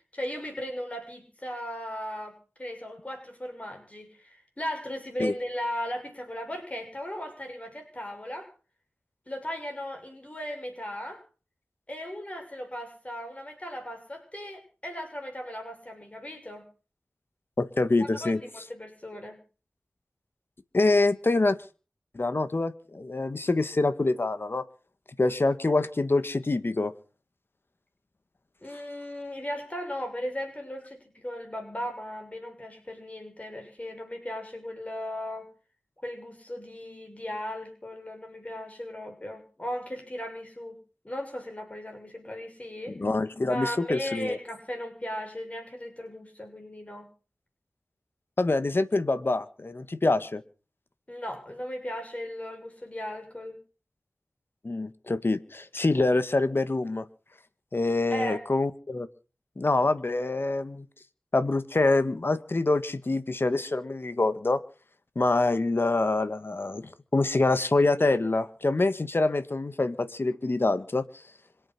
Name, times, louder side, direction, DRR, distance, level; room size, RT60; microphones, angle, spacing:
voice 1, 0.1-8.5 9.3-11.2 11.9-16.6 18.0-19.4 28.6-35.5 36.0-40.8 41.0-43.0 43.5-47.1 51.1-53.6 58.1-58.4, equal, 30° left, 4 dB, 7.0 m, -37 dB
voice 2, 17.6-18.4 20.7-21.6 22.1-24.6 25.2-26.9 42.9-44.4 48.4-50.4 54.6-57.1 57.7-59.1 59.6-60.9 61.3-64.6 65.2-71.2, left 2 dB, 50° left, 11 dB, 1.9 m, -25 dB
26.0 x 9.1 x 6.1 m, 0.38 s
wide cardioid pair, 50°, 5 cm